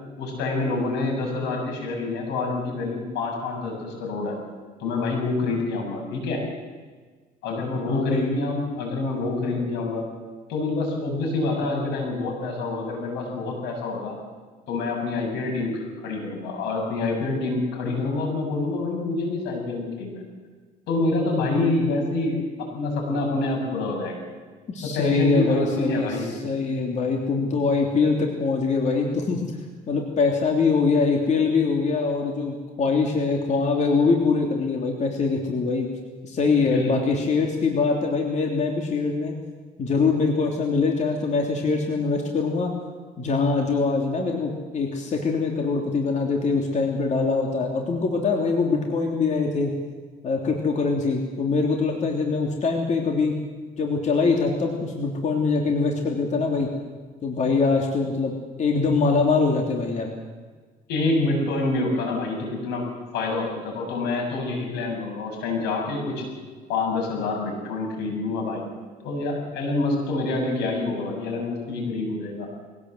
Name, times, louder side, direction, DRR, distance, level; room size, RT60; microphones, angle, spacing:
voice 1, 0.2-4.4 4.8-6.4 7.4-10.1 10.5-14.2 14.7-20.2 20.9-22.4 22.7-24.2 24.8-26.3 36.6-36.9 60.9-62.9 63.1-66.2 66.7-68.7 69.0-72.5, left 2 dB, 85° left, 1 dB, 7.6 m, -26 dB
voice 2, 7.9-8.3 24.7-26.1 26.4-29.4 29.9-35.9 36.2-39.3 39.8-42.7 43.2-49.7 50.2-53.4 53.8-56.7 57.2-58.3 58.6-60.1, left 4 dB, 45° left, 1 dB, 3.3 m, -23 dB
23.0 x 17.5 x 8.0 m, 1.4 s
cardioid pair, 110°, 17 cm